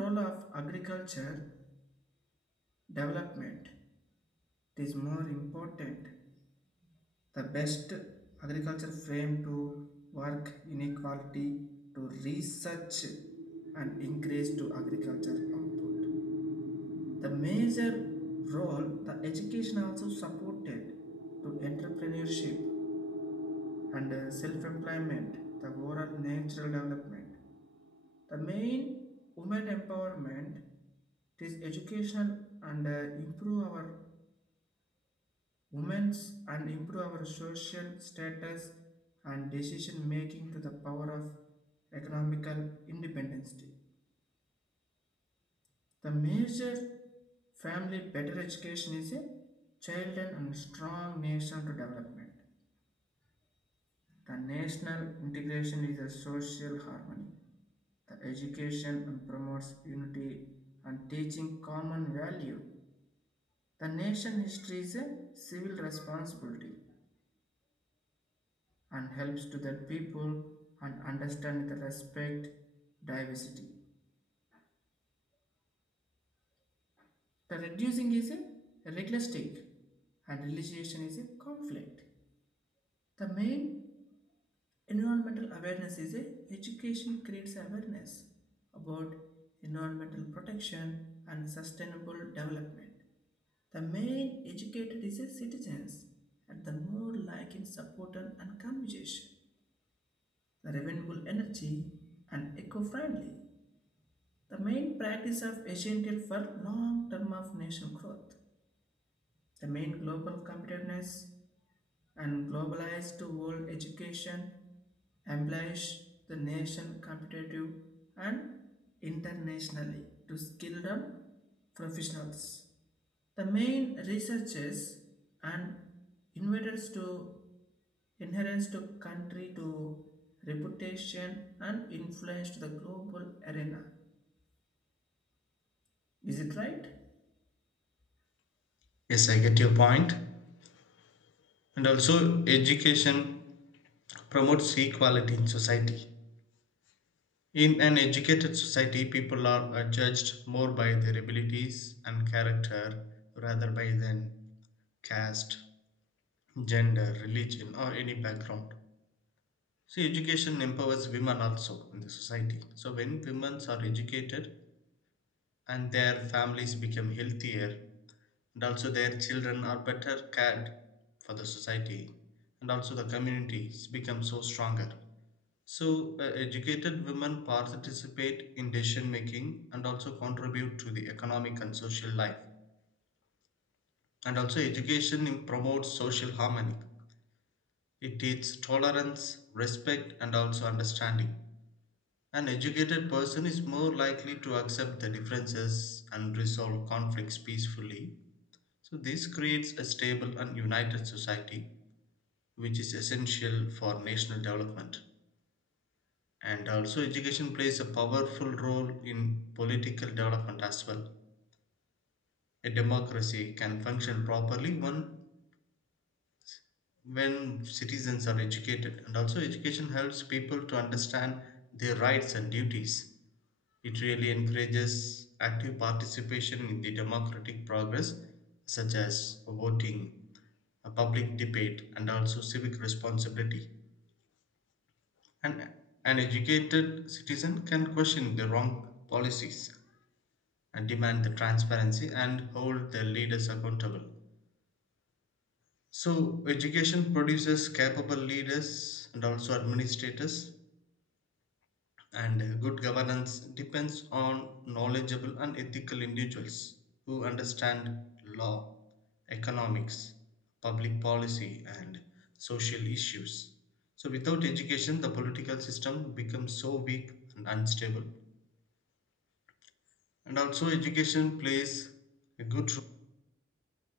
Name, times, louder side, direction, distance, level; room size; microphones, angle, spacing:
voice 1, 0.0-1.6 2.9-3.7 4.8-6.2 7.3-8.1 8.4-9.9 10.1-11.7 11.9-13.2 13.7-16.0 17.2-18.1 18.4-21.0 21.4-22.8 23.9-27.3 28.3-29.0 29.4-30.7 31.4-34.0 35.7-38.8 39.2-41.3 41.9-43.7 46.0-47.0 47.6-49.4 49.8-52.3 54.2-57.4 58.1-62.6 63.8-66.8 68.9-72.5 73.0-73.7 74.5-74.6 77.5-78.5 78.8-79.7 80.3-82.0 83.2-83.8 84.9-88.2 88.7-89.2 89.6-92.9 93.7-96.0 96.5-99.3 100.6-103.4 104.5-108.2 109.6-111.2 112.2-114.6 115.3-116.0 116.3-117.8 118.2-118.6 119.0-121.1 121.8-122.6 123.4-125.0 125.4-125.9 126.3-127.4 128.2-130.1 130.4-133.9 136.2-136.9, right 1 dB, 5° left, 0.6 m, -38 dB
sound 1, 12.9-27.9, left 1 dB, 85° right, 0.5 m, -39 dB
voice 2, 139.1-140.4 141.8-143.5 144.1-146.1 147.5-153.1 153.4-154.4 155.0-155.6 156.6-158.8 159.9-164.6 165.7-167.9 168.6-170.7 171.2-172.1 172.6-175.0 175.7-182.4 184.2-186.8 188.0-191.4 192.3-198.1 198.9-201.7 202.6-205.0 206.4-211.1 212.6-215.2 216.5-216.6 217.0-223.1 223.8-228.2 228.7-230.1 230.8-233.7 235.4-235.7 236.0-239.7 240.7-244.1 245.9-250.5 252.1-256.7 257.1-258.7 259.3-260.1 260.6-262.0 262.4-263.5 264.0-268.1 270.3-271.9 272.4-272.8, left 5 dB, 80° left, 0.4 m, -32 dB
9.0 x 6.0 x 4.7 m
head